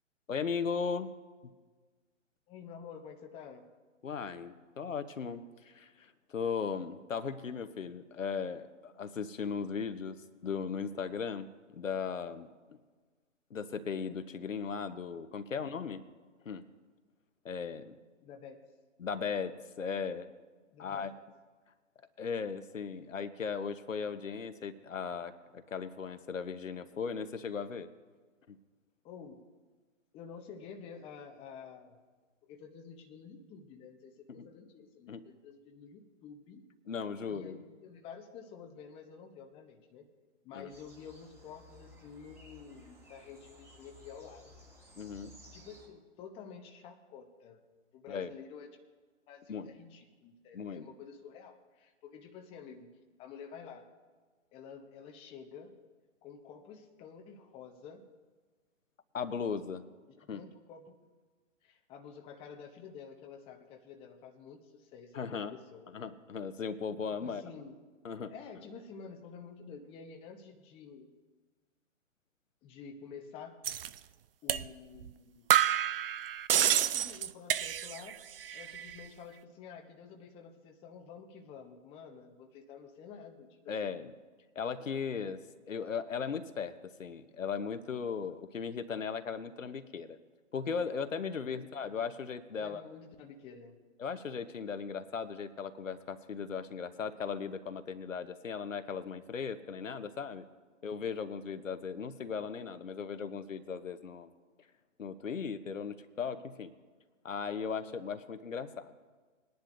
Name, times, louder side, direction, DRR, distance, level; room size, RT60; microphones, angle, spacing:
voice 1, 0.3-1.1 4.0-12.8 13.5-16.0 16.4-16.7 17.4-18.0 19.0-20.3 20.8-21.1 22.2-27.9 28.5-28.6 34.3-34.5 35.1-35.3 36.9-37.6 40.5-40.7 45.0-45.3 48.1-48.3 49.5-49.7 50.5-50.9 59.1-59.9 60.3-60.4 65.1-65.6 65.9-67.4 68.0-68.3 83.7-84.1 84.5-90.2 90.5-92.8 94.0-100.4 100.8-104.3 105.0-106.7 107.2-109.1, left 6 dB, 85° left, 10 dB, 1.0 m, -37 dB
voice 2, 2.5-3.6 15.5-15.6 18.2-18.6 20.7-21.1 29.0-29.5 30.1-32.0 32.4-36.7 37.3-40.0 40.4-44.6 45.5-47.6 47.9-48.8 49.3-52.9 53.2-53.9 54.5-55.7 56.2-58.0 60.3-61.0 61.6-65.9 67.2-67.7 68.3-71.1 72.6-73.5 74.4-75.5 76.7-78.2 78.5-84.0 91.6-91.7 92.5-93.8, left 6 dB, 15° left, 3 dB, 0.8 m, -50 dB
sound 1, 40.7-45.9, left 1 dB, 5° right, 2.3 m, -57 dB
sound 2, 73.6-73.9 74.5-74.7 75.0-75.1 75.5-78.1 78.4-79.0, right 10 dB, 50° right, 0.5 m, -29 dB
21.5 x 10.5 x 2.6 m, 1.4 s
hypercardioid pair, 135°, 38 cm